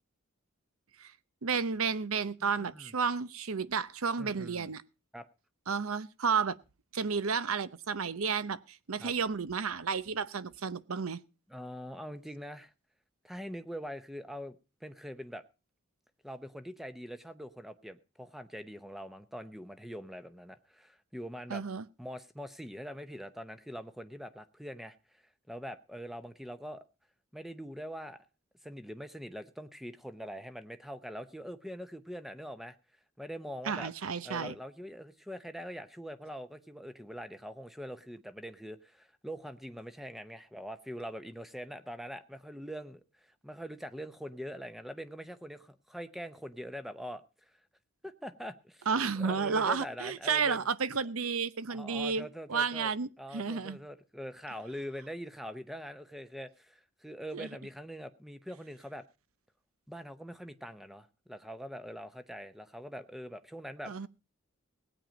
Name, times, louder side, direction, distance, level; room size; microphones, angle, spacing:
voice 1, 1.4-4.8 5.7-6.6 6.9-11.2 21.5-21.8 33.6-34.5 48.9-53.8 57.3-57.5 63.9-64.1, right 5 dB, 80° right, 0.8 m, -32 dB
voice 2, 2.4-2.9 4.2-4.7 5.1-5.3 9.0-9.1 11.5-12.7 13.2-14.6 14.8-15.4 16.2-21.6 22.0-25.0 25.5-26.8 27.3-28.3 28.6-32.8 33.2-33.9 34.2-47.5 48.0-48.9 49.2-50.6 51.7-52.9 53.2-59.0 59.9-64.1, equal, ahead, 0.6 m, -43 dB
17.5 x 9.0 x 5.1 m
head